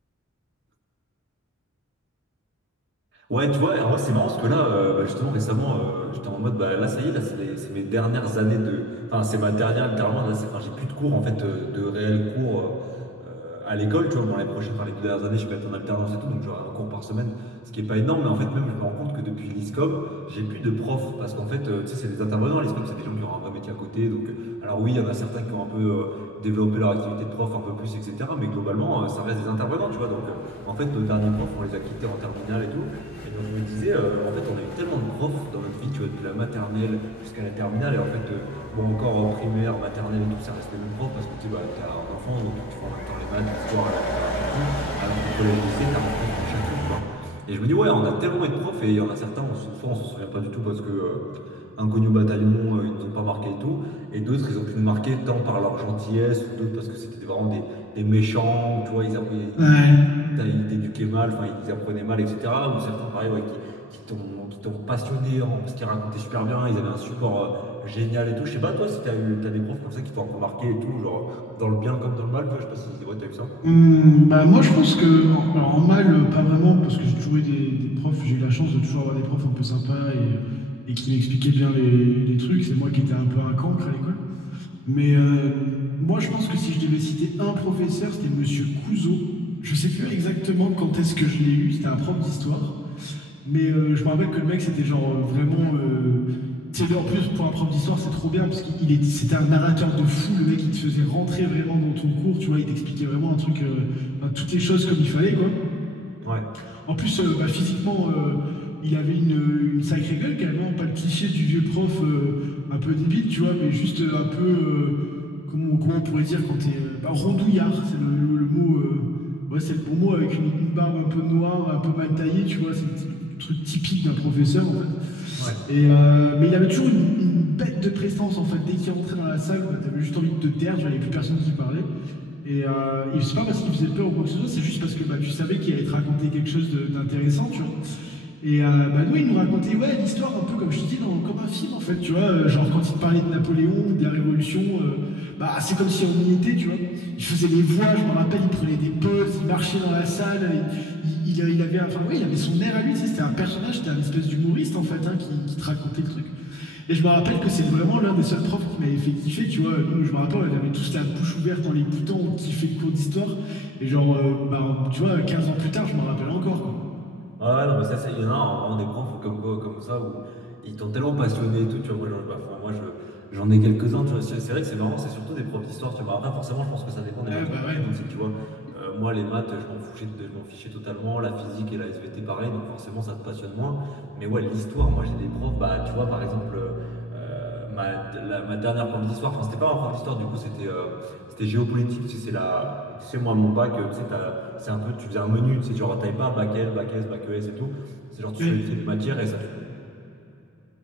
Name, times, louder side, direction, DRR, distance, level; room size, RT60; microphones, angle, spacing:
voice 1, 3.3-59.7 60.4-73.6 90.0-90.1 106.2-106.5 125.3-125.6 167.4-170.2 170.6-177.5 177.8-199.5, right 1 dB, 60° right, -1 dB, 2.6 m, -26 dB
sound 1, 29.8-47.0, equal, 50° left, 2.6 m, -34 dB
voice 2, 59.6-60.0 73.6-80.4 80.9-84.2 84.8-89.2 89.6-92.7 93.0-96.2 96.7-103.8 104.2-105.5 106.9-108.4 108.8-112.3 112.7-114.9 115.5-119.1 119.5-131.8 132.4-156.2 156.5-166.7 177.2-177.8 198.4-198.5, left 1 dB, 80° left, -4 dB, 4.1 m, -21 dB
Bowed string instrument, 184.8-189.9, right 1 dB, 45° right, 1.0 m, -30 dB
29.0 x 19.5 x 4.9 m, 2.7 s
head